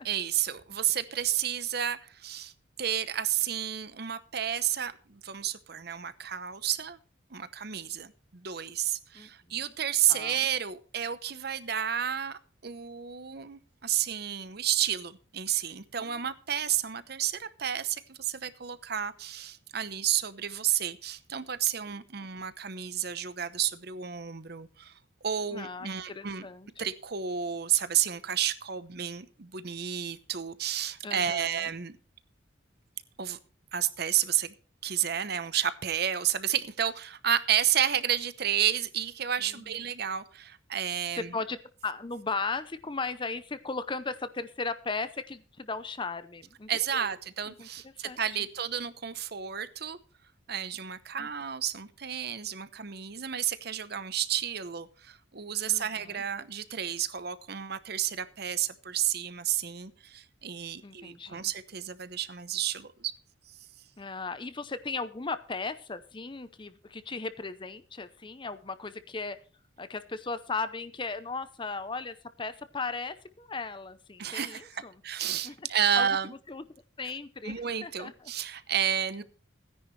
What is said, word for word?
É isso. Você precisa ter, assim, uma peça, vamos supor, né, uma calça, uma camisa, dois. E o Uhum. Tá. terceiro é o que vai dar o assim, o estilo em si. Então é uma peça, uma terceira peça que você vai colocar ali sobre você. Então pode ser um uma camisa jogada sobre o ombro, ou um Ah, que um um interessante. tricô, sabe, assim, um cachecol bem bonito, Aham. eh, ou v até se você quiser, né, um chapéu, sabe assim. Então, a essa é a regra de três e que eu acho bem Hum. legal. Você Eh pode estar no básico, mas aí você colocando essa terceira peça é que te dá o charme. Interessante, Exato. Então, você tá interessante. ali todo no conforto, eh, de uma Uhum. calça, um tênis, de uma camisa, mas você quer jogar um estilo, usa essa Uhum. regra de três, coloca uma terceira peça por cima, assim, e e com Entendi. certeza vai deixar mais estiloso. Ah, e você tem alguma peça, assim, que que te represente, assim, alguma coisa que é que as pessoas sabem que é: "Nossa, olha, essa peça parece com ela", assim, tem isso? Algo que Hã, você usa sempre? muito. Eh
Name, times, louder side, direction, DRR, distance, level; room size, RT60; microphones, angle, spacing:
voice 1, 0.0-2.5 2.8-7.0 7.3-24.9 25.2-26.5 26.8-31.9 33.2-33.4 33.7-34.5 34.8-41.4 46.7-50.0 50.5-63.1 74.2-76.3 77.4-79.2, right 9 dB, 55° right, 14 dB, 0.9 m, -31 dB
voice 2, 25.5-26.8 31.0-31.7 39.5-39.7 41.3-41.6 41.8-47.1 47.6-48.2 51.2-51.3 55.7-56.2 60.8-61.5 64.0-69.4 69.8-74.9 75.4-75.5 76.0-76.1 76.5-76.6 77.0-78.3, left 4 dB, 25° left, 12 dB, 0.6 m, -37 dB
16.5 x 10.0 x 3.2 m, 0.38 s
head